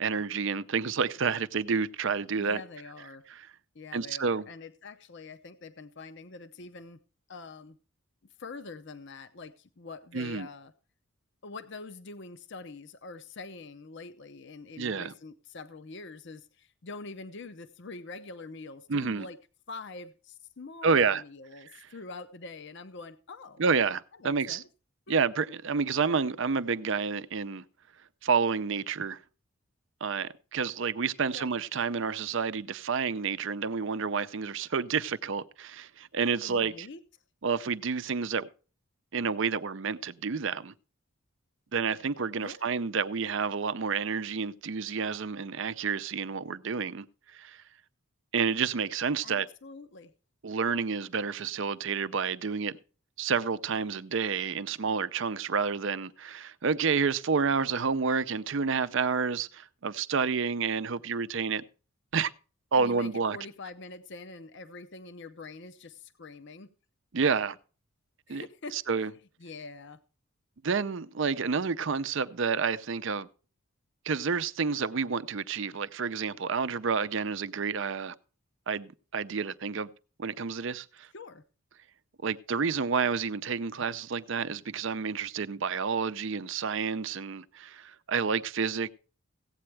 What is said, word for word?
energy and things like that if they do try to do that. Yeah, they are. Yeah, And they are, so and it's actually I think they've been finding that it's even, um, further than that, like, what they, mhm, uh what those doing studies are saying lately in in yeah, recent several years is don't even do the three regular meals, do, mhm. like, five Oh, smaller yeah. meals throughout the day, and I'm going, "Oh, Oh, yeah. that That makes makes sense." yeah, pr I mean, because 'cause I'm a I'm a big guy in following nature, because like, we spend so Yeah, much time in our society defying nature, and then we wonder why things are so difficult, and it's like, right? well, if we do things that in a way that we're meant to do them, then I think we're gonna Yeah, find that we have a lot more energy, enthusiasm, and accuracy in what we're doing, and it just makes sense that absolutely. learning is better facilitated by doing it several times a day in smaller chunks rather than, okay, here's four hours of homework and two and a half hours of studying and hope you retain it all And in you one make it block. forty-five minutes in and everything in your brain is just screaming. Yeah. y- So Yeah. then, like, another concept that I think of, because there's things that we want to achieve. Like, for example, algebra, again, is a great uh, I- idea to think of when it comes to this. Sure. Like, the reason why I was even taking classes like that is because I'm interested in biology and science, and I like physics.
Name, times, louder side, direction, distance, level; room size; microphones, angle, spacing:
voice 1, 0.0-2.6 3.3-3.5 3.9-4.5 10.1-10.5 14.8-15.1 18.9-19.3 20.8-21.2 23.6-24.6 25.1-27.6 28.2-29.2 30.0-36.7 37.4-38.5 39.1-40.7 41.7-47.1 47.3-47.6 48.3-49.5 50.4-52.7 53.2-61.6 62.1-62.3 62.7-63.4 67.1-67.6 68.3-68.4 68.7-69.1 70.6-73.3 74.1-78.1 78.7-79.9 80.2-81.1 82.2-88.9, right 5 dB, 55° right, 0.5 m, -29 dB
voice 2, 2.4-3.3 3.7-7.0 7.3-7.8 8.4-10.7 11.4-19.4 19.7-23.6 24.2-24.7 31.2-31.5 36.4-37.0 42.4-42.7 49.2-50.1 62.7-66.7 68.3-68.8 69.4-70.0 81.1-81.4, left 3 dB, 55° left, 0.7 m, -45 dB
16.0 x 8.7 x 3.3 m
head